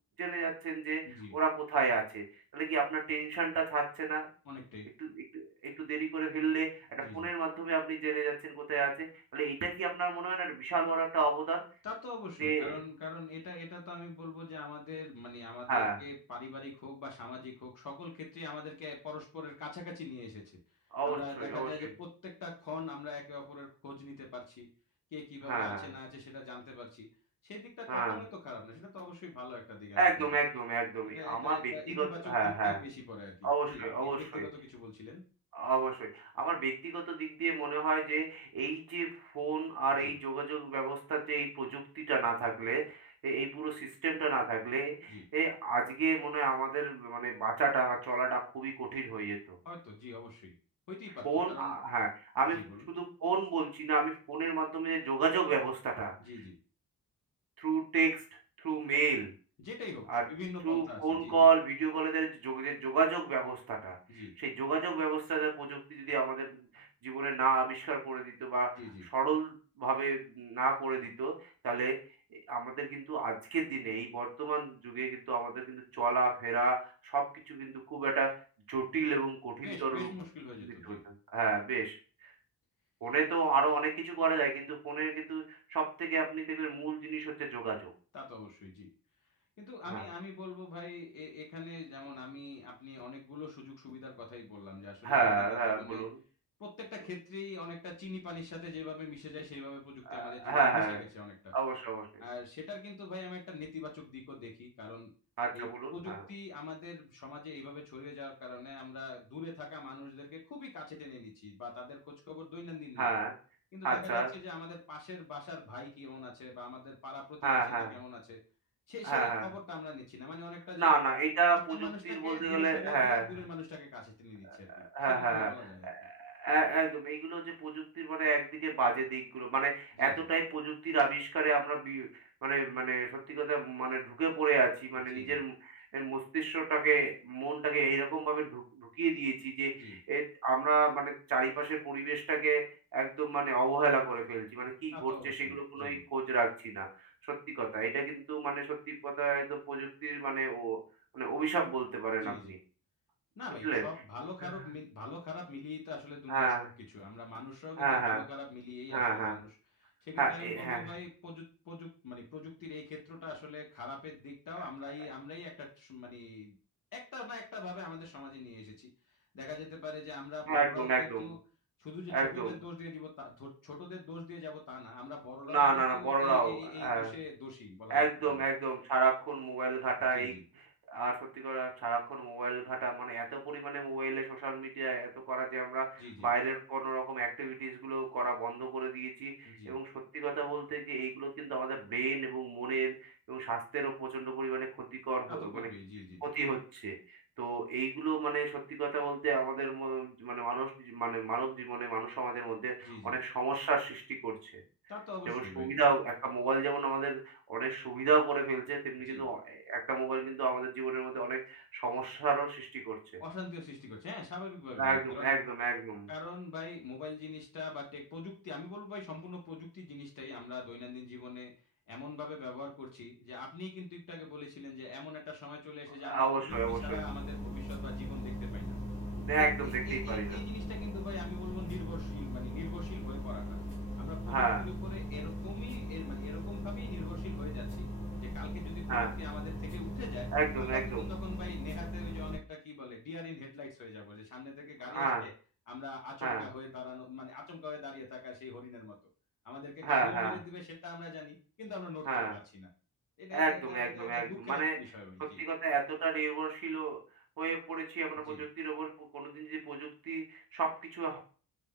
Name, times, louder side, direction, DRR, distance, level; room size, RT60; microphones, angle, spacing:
voice 1, 0.2-1.0 1.3-2.2 2.5-4.3 5.0-9.1 9.3-11.6 12.4-12.8 15.7-16.0 20.9-21.9 25.5-25.9 27.9-28.2 30.0-32.8 33.4-34.4 35.5-49.6 51.2-52.6 52.9-56.1 57.6-58.2 58.6-59.3 60.1-60.2 60.6-68.7 69.1-72.0 72.5-78.3 78.7-80.1 80.6-80.9 81.3-82.3 83.0-87.9 89.9-90.0 95.0-96.1 100.1-101.0 101.5-102.1 105.4-106.2 113.0-113.3 113.8-114.3 117.4-117.9 119.0-119.4 120.8-123.3 124.5-124.6 124.9-142.6 142.9-150.8 151.1-152.6 153.6-153.8 154.4-154.5 156.3-156.7 157.8-158.2 158.9-159.4 160.2-160.8 170.5-171.3 172.1-172.5 175.5-177.1 177.9-180.3 180.9-195.7 196.2-204.6 205.3-213.2 214.8-216.1 226.0-227.0 229.2-230.4 234.3-234.6 238.9-239.1 240.3-241.0 244.9-245.2 246.2-246.4 249.8-250.4 252.1-252.3 253.3-254.7 255.4-257.0 257.4-261.2, right 5 dB, 80° right, 0 dB, 0.6 m, -32 dB
voice 2, 1.0-1.3 4.5-4.9 7.0-7.3 11.8-20.6 21.0-24.7 25.1-27.1 27.4-30.1 31.1-35.2 40.0-40.1 45.1-45.3 49.6-50.6 50.9-51.7 52.5-52.9 56.2-56.5 59.6-61.5 64.1-64.3 68.8-69.0 79.6-81.0 88.1-88.9 89.6-96.0 96.6-101.5 102.2-105.1 105.5-113.0 113.7-118.4 118.9-120.9 121.7-125.9 130.0-130.1 135.1-135.4 139.7-140.0 144.9-146.0 152.1-152.6 153.4-156.5 156.9-159.5 159.8-166.6 166.9-171.4 171.8-178.3 180.0-180.4 186.0-186.3 189.4-189.8 195.3-196.2 202.8-203.2 204.9-205.7 209.0-209.3 213.2-215.3 216.1-221.5 221.9-228.8 229.4-233.6 234.0-237.9 238.2-240.3 240.6-245.3 245.7-249.0 249.4-252.7 253.2-255.4 258.2-258.4, left 4 dB, 65° left, 0 dB, 0.6 m, -44 dB
sound 1, 226.5-242.4, equal, 20° left, 0.7 m, -39 dB
2.2 x 2.1 x 3.4 m, 0.37 s
wide cardioid pair, 170°, 35 cm